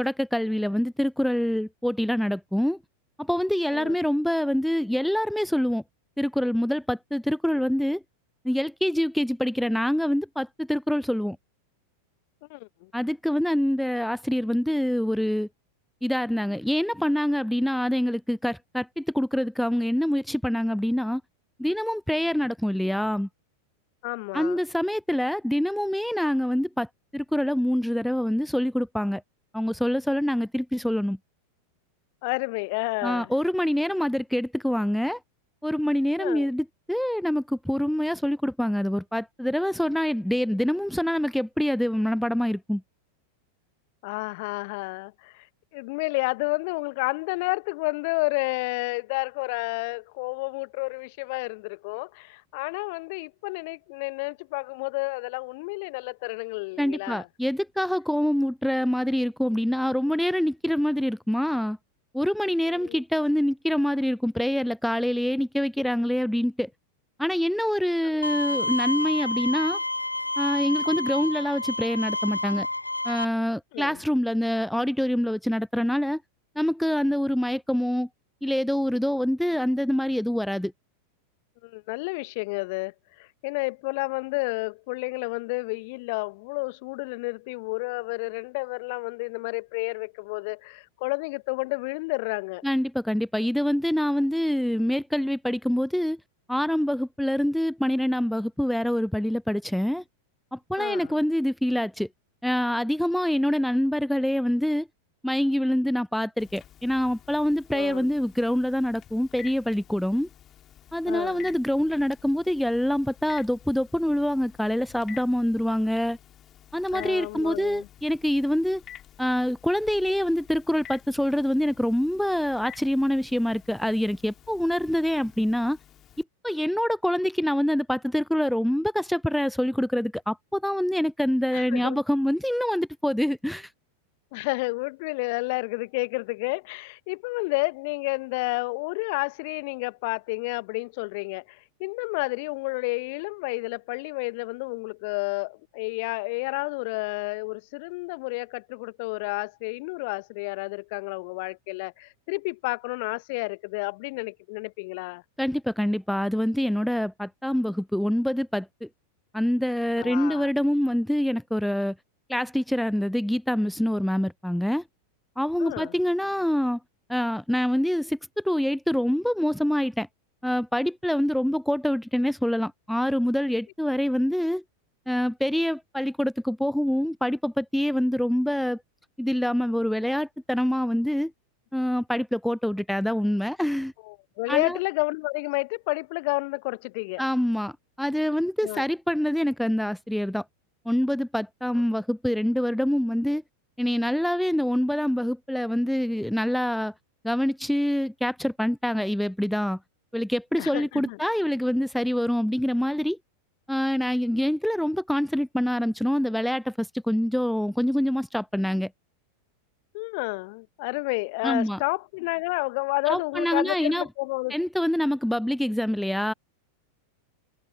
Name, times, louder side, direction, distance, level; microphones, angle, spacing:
voice 1, 0.0-2.8 3.2-5.8 6.2-8.0 8.4-11.4 12.9-15.5 16.0-21.2 21.6-23.3 24.3-26.9 27.1-29.2 29.5-31.2 33.0-35.2 35.6-42.8 56.8-61.8 62.1-66.7 67.2-69.8 70.4-72.7 73.0-76.2 76.6-78.1 78.4-80.7 92.6-96.2 96.5-100.0 100.5-102.1 102.4-104.9 105.2-110.3 110.9-116.2 116.7-118.8 119.2-125.8 126.4-133.7 155.4-158.9 159.3-161.9 162.3-164.8 165.4-166.8 167.1-170.1 170.4-174.6 175.1-178.8 179.2-181.3 181.7-183.9 184.5-184.8 187.2-187.7 188.0-190.4 190.9-193.4 193.8-196.9 197.2-199.8 200.1-203.2 203.7-208.9 211.4-211.8 213.1-214.1 214.5-216.3, equal, ahead, 0.5 m, -25 dB
voice 2, 12.5-12.9 24.0-24.6 32.2-33.3 36.2-36.5 44.0-45.5 45.7-57.3 62.8-63.0 73.7-74.0 81.6-92.6 100.8-101.1 107.7-108.1 111.1-111.5 116.9-117.9 131.5-132.0 134.3-155.2 160.0-160.5 165.6-165.9 184.0-187.2 188.6-188.8 200.6-201.2 209.9-214.5, left 27 dB, 45° left, 1.3 m, -30 dB
Bowed string instrument, 68.2-73.2, left 2 dB, 85° left, 0.4 m, -29 dB
Telephone, 106.4-126.2, left 11 dB, 30° left, 2.8 m, -50 dB
figure-of-eight pair, 90°, 0 cm